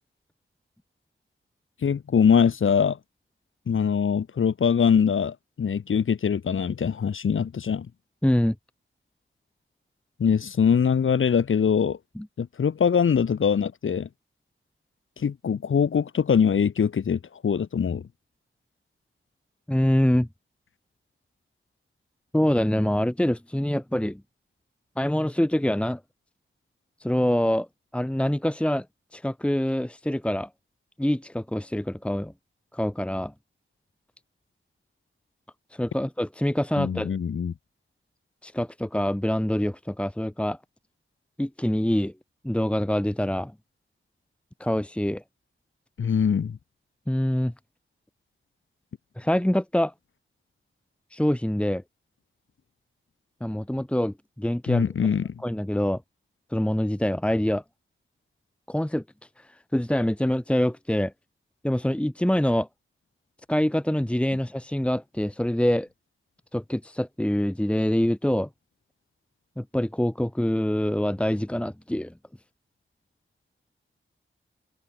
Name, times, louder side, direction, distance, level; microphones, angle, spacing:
voice 1, 1.8-3.0 3.7-7.9 10.2-12.0 12.4-14.1 15.2-18.1 36.8-37.5 46.0-46.6 54.7-55.2, left 7 dB, 75° left, 1.4 m, -23 dB
voice 2, 8.2-8.5 12.1-12.3 19.7-20.3 22.3-24.2 25.0-26.0 27.0-27.7 27.9-28.9 29.1-30.5 31.0-32.3 32.7-33.3 35.7-37.1 38.4-40.6 41.4-42.1 42.4-43.5 44.6-45.2 47.1-47.5 49.2-49.9 51.1-51.8 53.4-54.8 55.4-56.0 56.5-57.6 58.7-59.0 59.4-61.1 61.6-62.7 63.5-65.9 66.5-68.5 69.6-72.1, left 1 dB, 5° left, 1.6 m, -25 dB
wide cardioid pair, 120°, 21 cm